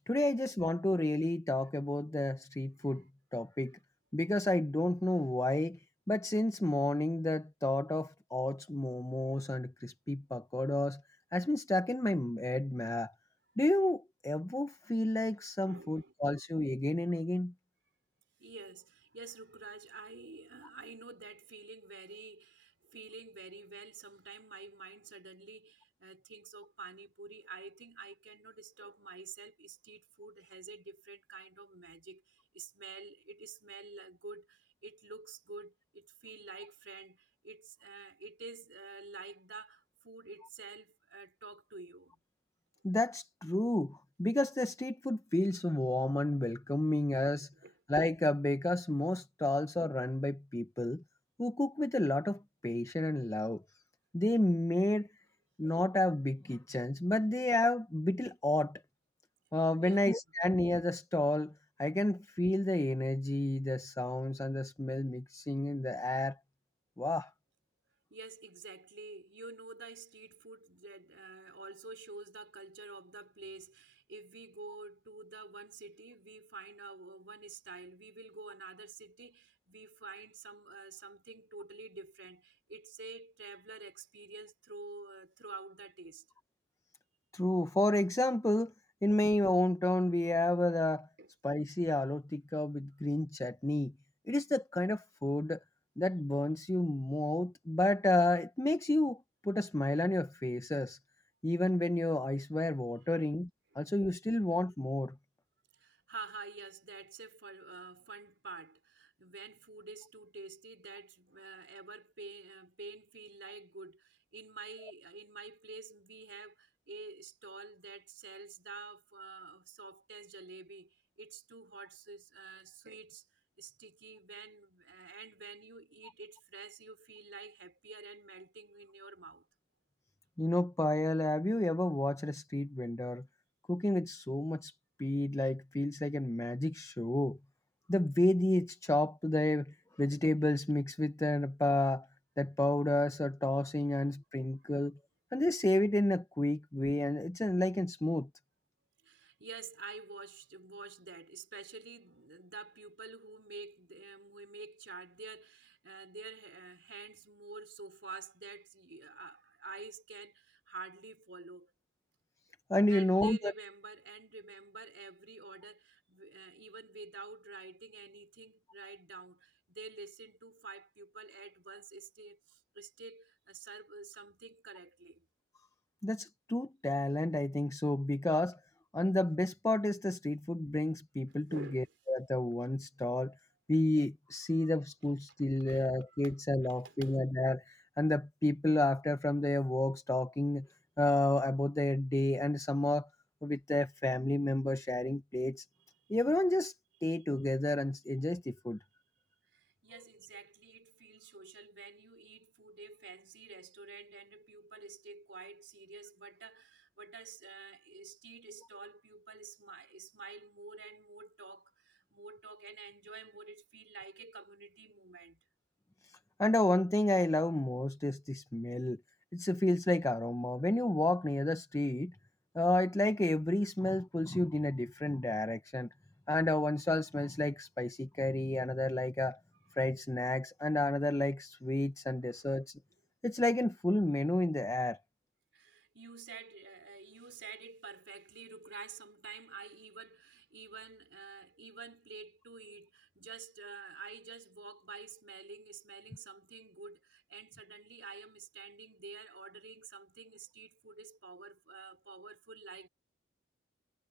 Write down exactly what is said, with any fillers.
Today, I just want to really talk about the street food topic because I don't know why, but since morning, the thought of hot momos and crispy pakoras has been stuck in my head. Ma. Do you ever feel like some food calls you again and again? Yes, yes, Rukraj, I uh, I know that feeling very feeling very well. Sometimes my mind suddenly uh, thinks of pani puri. I think I cannot stop myself. Street food has a different kind of magic. Smell, it smell uh, good. It looks good. It feel like friend. It's uh, it is uh, like the food itself uh, talk to you. That's true because the street food feels warm and welcoming us. Like uh, because most stalls are run by people who cook with a lot of patience and love. They may not have big kitchens, but they have little art. Uh, when I Yes. stand near the stall, I can feel the energy, the sounds, and the smell mixing in the air. Wow. Yes, exactly. You know, the street food that uh, also shows the culture of the place. If we go to the one city, we find a one style. We will go another city, we find some uh, something totally different. It's a traveler experience through uh, throughout the taste. True. For example, in my hometown, we have uh, the spicy aloo tikka with green chutney. It is the kind of food that burns your mouth, but uh, it makes you put a smile on your faces. Even when your eyes were watering, also you still want more. Haha, yes, that's a fun, uh, fun part. When food is too tasty, that uh, ever pain, uh, pain feel like good. In my in my place, we have a stall that sells the uh, softest jalebi. It's too hot, so it's, uh, sweets, sticky. When uh, and when you eat it fresh, you feel like happier and melting in your mouth. You know, Payal, have you ever watched a street vendor cooking with so much speed, like feels like a magic show? The way they chop the vegetables, mix with the, uh, that powders or tossing and sprinkle, and they save it in a quick way, and it's uh, like and smooth. Yes, I watched watched that. Especially the people who make them who make chart their uh, their uh, hands more so fast that uh, eyes can hardly follow. And you And know they that remember and remember every order, uh, even without writing anything write down. They listen to five people at once, still still uh, serve something correctly. that's true talent, I think so. Because on the best part is the street food brings people together at the one stall. We see the school still uh, kids are laughing at there, and the people after from their works talking uh, about their day, and some are with their family members sharing plates. Everyone just stay together and enjoy the food. Yes, exactly. It feels social when you eat food a fancy restaurant and people stay quite serious. But uh, but a uh, street stall, people smile, smile more and more, talk more, talk and enjoy more. It feel like a community movement. And the one thing I love most is the smell. It feels like aroma. When you walk near the street, uh, it like every smell pulls you in a different direction. And uh, one stall smells like spicy curry, another like uh, fried snacks, and another like sweets and desserts. It's like a full menu in the air. You said uh, you said it perfectly, Rukraj. Sometime I even even uh, even plate to eat. Just uh, I just walk by smelling smelling something good, and suddenly I am standing there ordering something. Street food is power uh, powerful like.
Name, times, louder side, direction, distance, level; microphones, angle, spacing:
voice 1, 0.1-3.0 3.3-3.8 4.1-5.8 6.1-11.0 11.3-13.1 13.6-17.5 42.8-47.5 47.9-51.0 51.4-53.6 54.1-55.1 55.6-58.8 59.5-61.5 61.8-66.4 67.0-67.3 87.3-88.7 89.0-91.1 91.4-93.9 94.3-95.6 96.0-101.0 101.4-103.5 103.8-105.2 130.4-133.3 133.7-134.7 135.0-137.4 137.9-142.1 142.4-145.0 145.3-148.3 162.7-163.5 176.0-178.6 178.9-183.4 183.7-190.7 191.0-193.1 193.4-195.6 196.1-196.7 197.0-198.8 216.0-219.0 219.3-222.2 222.5-225.9 226.3-229.4 229.7-232.8 233.2-235.0, left 1 dB, 15° left, 0.6 m, -31 dB
voice 2, 15.6-16.1 18.4-42.2 47.6-47.7 59.8-60.1 68.1-86.3 91.2-91.3 103.0-103.2 105.7-123.3 123.6-129.5 144.5-144.9 149.0-161.7 162.9-175.3 181.5-181.9 184.6-184.7 185.4-185.9 186.2-186.3 186.7-187.2 199.5-215.4 232.2-232.5 235.5-252.9, right 4 dB, 70° right, 3.7 m, -49 dB
head